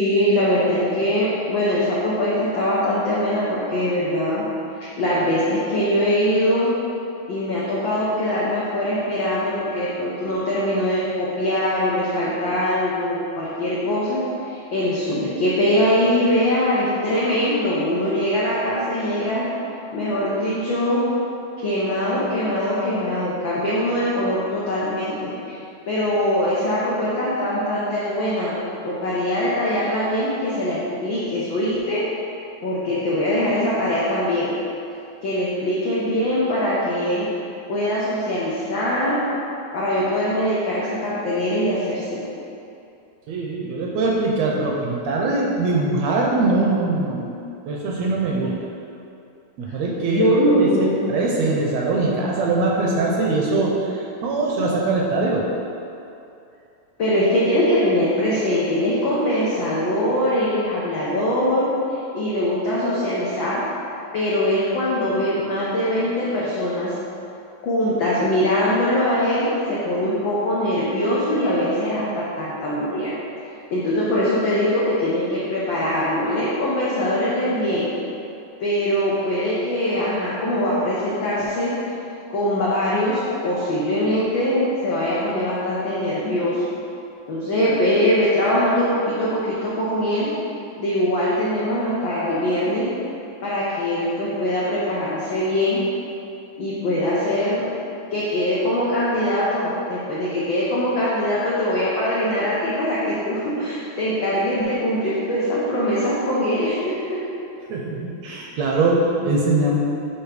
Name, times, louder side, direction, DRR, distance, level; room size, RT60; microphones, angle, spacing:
voice 1, 0.0-4.4 5.0-6.7 7.3-19.4 19.9-21.0 21.6-25.6 25.9-28.6 28.8-32.0 32.6-34.5 35.2-37.3 37.7-39.2 39.7-42.3 50.1-51.1 57.0-61.7 62.1-63.6 64.1-66.9 67.6-73.1 73.7-77.9 78.6-81.7 82.3-86.6 87.3-90.3 90.8-92.9 93.4-95.8 96.6-97.6 98.1-106.9, left 1 dB, 90° left, -8 dB, 1.0 m, -22 dB
voice 2, 43.3-47.3 47.7-48.5 49.6-50.3 50.6-50.7 51.1-55.4 107.7-109.8, right 2 dB, 75° right, -2 dB, 1.7 m, -22 dB
7.9 x 3.0 x 4.9 m, 2.7 s
omnidirectional pair, 3.5 m